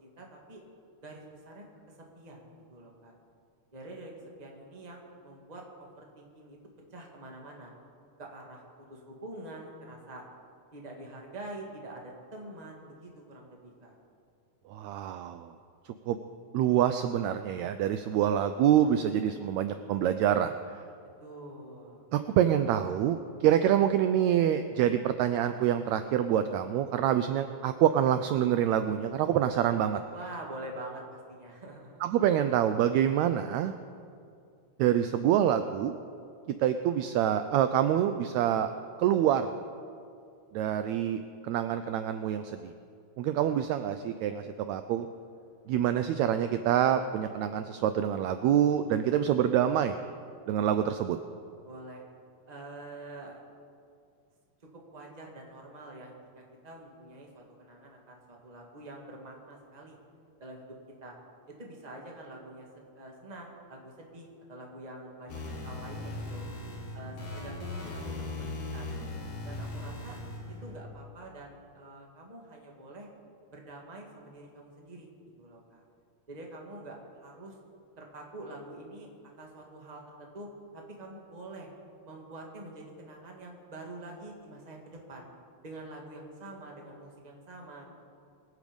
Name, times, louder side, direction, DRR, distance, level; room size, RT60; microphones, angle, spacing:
voice 1, 0.0-0.6 1.0-3.1 3.7-6.6 6.9-7.7 8.2-10.2 10.7-13.9 21.2-22.2 30.1-32.0 45.8-46.1 51.6-52.0 52.5-53.4 54.9-60.0 60.4-60.6 61.0-61.1 61.5-66.4 66.9-69.1 69.4-70.2 70.6-73.1 73.5-75.1 75.4-75.8 76.3-77.5 78.0-79.1 79.4-80.5 80.7-81.7 82.0-85.3 85.6-87.9, right 2 dB, 20° right, 0 dB, 1.4 m, -46 dB
voice 2, 14.7-15.5 16.1-16.2 16.5-20.6 22.1-30.0 32.0-33.7 34.8-35.9 36.6-38.7 39.0-39.5 40.5-42.7 43.2-45.1 45.7-50.0 50.5-51.2, right 10 dB, 80° right, 10 dB, 1.6 m, -26 dB
sound 1, 65.3-70.8, left 2 dB, 60° left, 3.7 m, -38 dB
23.5 x 8.3 x 5.1 m, 2.4 s
omnidirectional pair, 3.6 m